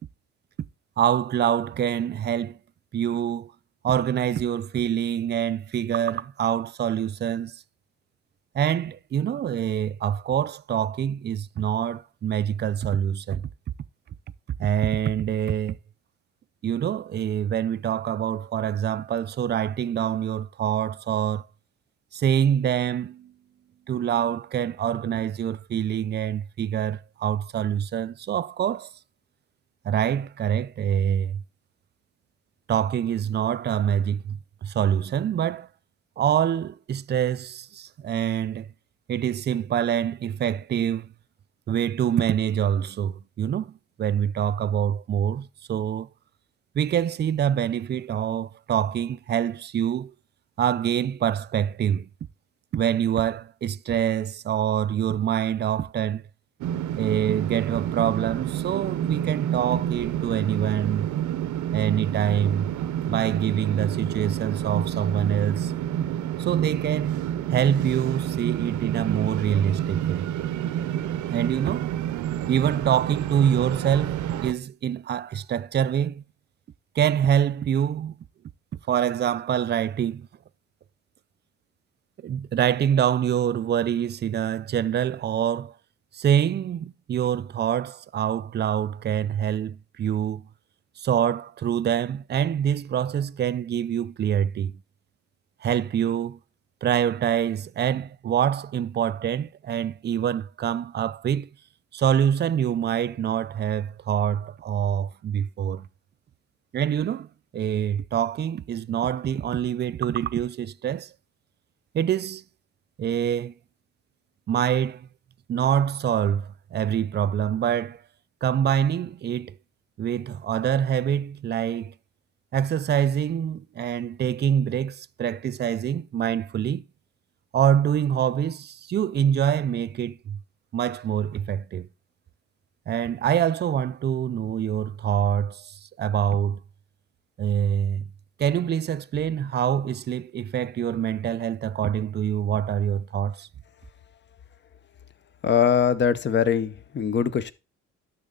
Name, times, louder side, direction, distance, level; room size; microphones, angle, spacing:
voice 1, 1.0-2.6 2.9-3.5 3.8-7.6 8.5-13.5 14.6-15.8 16.6-21.5 22.1-23.3 23.9-28.9 29.8-31.4 32.7-35.7 36.2-38.7 39.1-41.1 41.7-46.1 46.7-50.1 50.6-52.1 52.7-56.2 57.0-61.1 61.7-62.7 63.1-65.7 66.4-67.2 67.5-70.3 71.3-71.9 72.5-76.2 77.0-78.2 78.9-80.3 82.2-85.7 86.1-90.4 91.0-94.7 95.6-96.4 96.8-101.5 101.9-105.9 106.7-111.1 111.9-112.4 113.0-113.5 114.5-115.1 115.5-118.0 118.4-119.6 120.0-121.9 122.5-126.8 127.5-130.4 130.7-131.9 132.9-136.6 137.4-138.1 138.4-143.5, right 9 dB, 35° right, 0.4 m, -25 dB
sound 1, 56.6-74.5, right 11 dB, 75° right, 0.6 m, -29 dB
voice 2, 145.4-147.5, left 7 dB, 35° left, 0.7 m, -22 dB
11.5 x 4.1 x 3.7 m
cardioid pair, 90°, 30 cm